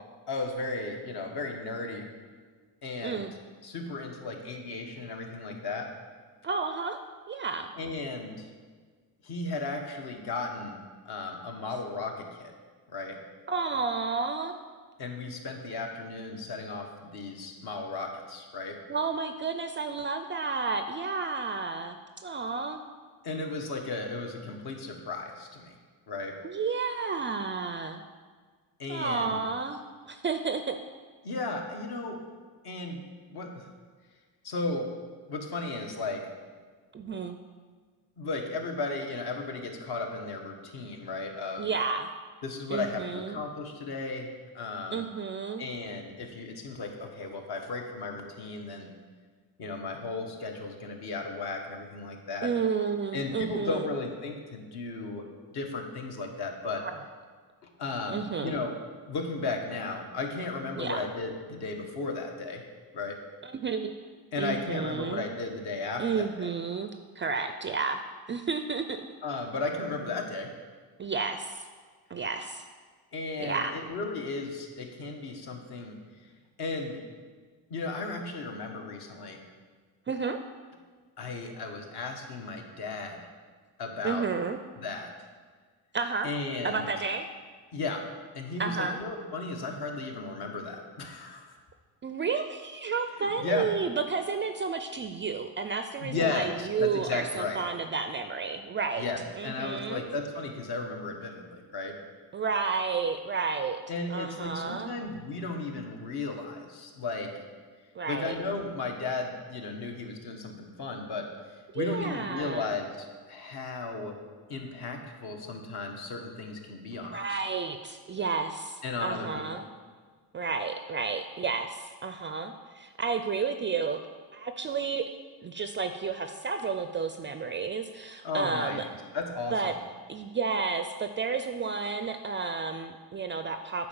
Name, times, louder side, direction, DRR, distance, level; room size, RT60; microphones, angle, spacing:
voice 1, 0.3-2.1 2.8-3.3 3.6-5.9 7.7-8.5 9.2-10.8 11.0-12.5 12.9-13.2 15.0-18.8 23.2-25.8 26.1-26.3 28.8-29.5 31.2-32.2 32.6-33.6 34.4-34.9 35.3-36.2 38.2-41.7 42.4-44.3 44.5-45.0 45.6-48.9 49.6-52.5 53.1-55.2 55.5-56.8 57.6-58.7 59.1-62.6 62.9-63.2 64.3-66.5 69.2-70.5 73.1-76.0 76.6-77.0 77.7-79.4 81.2-83.2 83.8-84.3 84.8-85.1 86.2-86.9 87.7-88.0 88.3-91.5 93.2-93.7 96.0-97.6 99.0-101.9 103.9-107.3 108.1-114.1 114.5-117.4 118.8-119.6 128.2-128.8 129.1-129.7, left 3 dB, 55° left, 2 dB, 1.6 m, -35 dB
voice 2, 3.0-3.3 6.4-7.0 7.3-7.7 13.5-14.5 18.9-22.8 26.4-28.0 28.9-30.8 36.9-37.4 41.6-42.1 42.7-43.4 44.9-45.6 52.4-53.9 56.8-56.9 58.1-58.6 60.8-61.0 63.4-64.1 64.4-65.2 66.0-66.9 67.2-68.0 68.3-69.1 71.0-71.6 72.1-72.7 73.4-73.7 80.1-80.4 84.0-84.6 85.9-86.3 86.6-87.3 88.6-89.0 92.0-99.1 99.4-100.0 102.3-103.8 104.1-104.9 108.0-108.3 111.7-112.7 117.1-119.6 120.3-124.0 124.3-125.0 125.4-128.8 129.5-129.7 130.1-133.9, right 5 dB, 30° right, 8 dB, 0.3 m, -31 dB
8.7 x 4.7 x 6.9 m, 1.5 s
cardioid pair, 115°, 45 cm